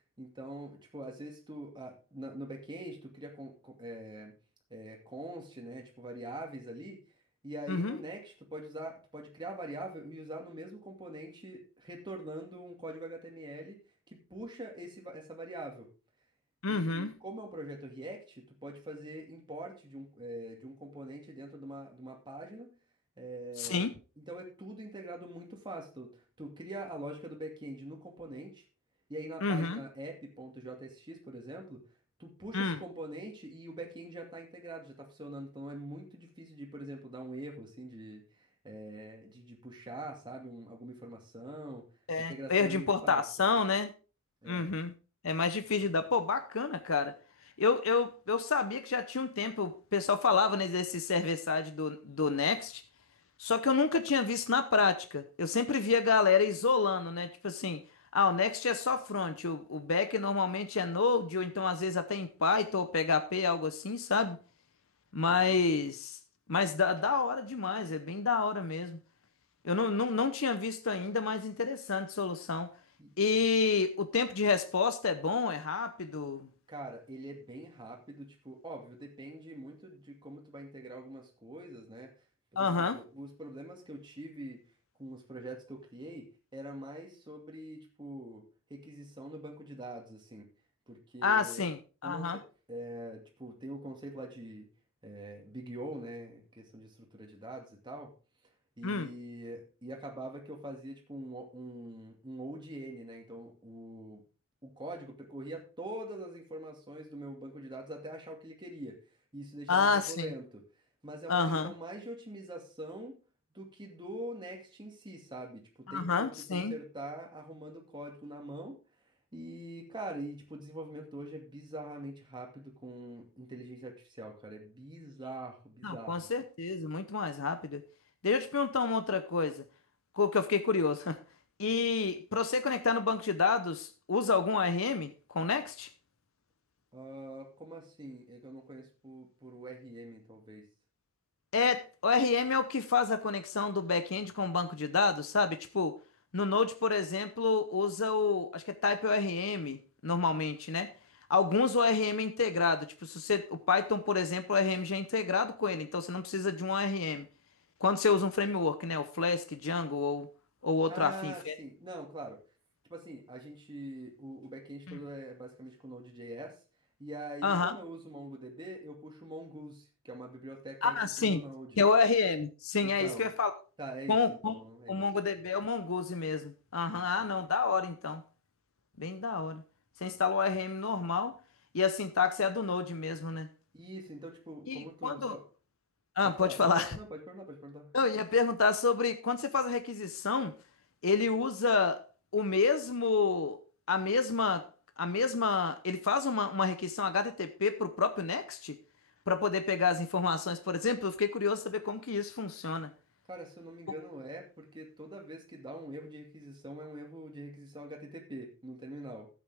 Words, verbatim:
Então, tipo, às vezes tu, ah, na- no back-end, tu cria con, con- é, é, const, né? Tipo, variáveis ali, e aí no Uhum. Next tu pode usar, tu pode criar a variável e usar no mesmo componente, retornando um código H T M L que puxa esse, va- essa variável. E Uhum. como é um projeto React, tu pode fazer import de um, é, de um componente dentro de uma, de uma página. é, Sim. então é tudo integrado muito fácil. Tu, tu cria a lógica do back-end no componente, e aí na página Uhum. app.jsx, por exemplo, tu puxa esse Hum. componente e o back-end já está integrado, já está funcionando. Então é muito difícil de, por exemplo, dar um erro assim de, é, de, de puxar, sabe, um- alguma informação. A integração Erro é de muito fácil. importação, né? É. Uhum. É mais difícil de dar. Pô, bacana, cara. Eu, eu, eu sabia que já tinha um tempo, o pessoal falava, né, desse server-side do, do Next, só que eu nunca tinha visto na prática. Eu sempre via a galera isolando, né? Tipo assim, ah, o Next é só front, o, o back normalmente é Node, ou então às vezes até em Python ou P H P, algo assim, sabe? Uhum. Mas, mas da, da hora demais, é bem da hora mesmo. Eu não, não, não tinha visto ainda, mas interessante solução. E o tempo de resposta é bom, é rápido? Cara, ele é bem rápido, tipo, óbvio, depende muito de como tu vai integrar algumas coisas, né? Por Aham. exemplo, os problemas que eu tive com os projetos que eu criei era mais sobre, tipo, requisição no banco de dados, assim, Ah, porque sim. eu não sei, Aham. é, tipo, tem o conceito lá de é, Big O, né? Questão de estrutura de dados e tal. Hum. E, e acabava que eu fazia tipo um, um, um O D N, né? Então o, o código percorria todas as informações do meu banco de dados até achar o que ele queria. E isso deixava um Ah, pouco sim. lento. Mas é uma questão Aham. mais de otimização do que do Next em si, sabe? Tipo, tem como Aham, tu sim. consertar arrumando o código na mão. E, cara, e tipo, o desenvolvimento hoje é bizarramente rápido com inteligência artificial, cara. É bizarro, Não, com bizarro. certeza, muito mais rápido. Deixa eu te perguntar uma outra coisa, co- que eu fiquei curioso. E para você conectar no banco de dados, usa algum A R M com Next? Ah, como assim? É que eu não conheço por, por U R M, talvez. É, o R M é o que faz a conexão do back-end com o banco de dados, sabe? Tipo, no Node, por exemplo, usa o, acho que é Type O R M normalmente, né? Alguns o R M é integrado, tipo, se você, o Python, por exemplo, o R M já é integrado com ele, então você não precisa de um O R M. Quando você usa um framework, né, o Flask, Django ou, ou outro afim. Ah, sim. Não, claro. Tipo assim, a gente. O, o back-end todo é basicamente com Node.js. E aí, como Aham. eu uso o MongoDB, eu puxo o Mongoose, que é uma biblioteca Ah, do sim, que é o Node. R M. Sim, é isso que eu ia Então, falar. tá, é isso, Com, com então, é o isso. MongoDB é o Mongoose mesmo. Aham, ah, não, da hora então. Bem da hora. Você instala o R M normal e a sintaxe é a do Node mesmo, né? Isso, então, tipo, como E tu usa. quando. Ah, Pode pode falar, pode falar. falar. Não, pode perguntar, pode perguntar. Eu ia perguntar sobre quando você faz a requisição, ele usa o mesmo, a mesma, a mesma, ele faz uma, uma requisição H T T P para o próprio Next para poder pegar as informações, por exemplo. Eu fiquei curioso saber como que isso funciona. Cara, se eu não me engano é porque toda vez que dá um erro de requisição é um erro de requisição H T T P no terminal.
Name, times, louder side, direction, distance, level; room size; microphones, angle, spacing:
voice 1, 0.2-4.3 4.7-7.0 7.4-13.8 14.1-15.9 16.7-22.7 23.2-23.9 24.2-28.6 29.1-31.8 32.2-41.9 42.2-43.5 44.4-44.7 65.4-65.6 73.0-73.1 76.7-82.1 82.5-84.6 85.0-90.5 90.9-91.7 92.0-94.7 95.0-98.1 98.8-104.2 104.6-109.0 109.3-110.6 111.0-113.2 113.5-118.8 119.3-126.3 136.9-140.7 160.9-162.4 162.9-166.6 167.0-171.8 172.8-173.3 173.8-175.0 176.9-177.1 183.7-185.4 186.2-187.9 203.3-209.3, right 1 dB, 20° right, 2.4 m, -44 dB
voice 2, 16.6-17.1 23.6-23.9 29.4-29.8 32.5-32.8 42.1-43.9 44.5-44.9 45.2-47.2 47.6-52.8 53.4-57.8 58.1-64.4 65.1-66.2 66.5-69.0 69.6-72.7 73.2-76.5 82.6-83.0 91.2-91.8 92.0-92.4 98.8-99.1 109.7-110.3 111.3-111.7 115.9-116.7 125.8-127.8 128.2-129.6 130.2-131.2 131.6-135.9 141.5-145.9 146.3-150.9 151.3-157.3 157.8-160.3 160.6-161.5 164.9-165.0 167.4-167.8 170.8-171.4 171.8-173.5 174.1-174.5 174.9-178.2 179.0-179.6 180.0-181.4 181.7-183.5 184.7-185.3 186.2-187.0 187.9-190.5 191.0-192.0 192.3-193.6 193.9-194.7 195.0-198.8 199.3-202.9, left 5 dB, 70° left, 0.8 m, -29 dB
12.0 x 8.6 x 3.5 m
head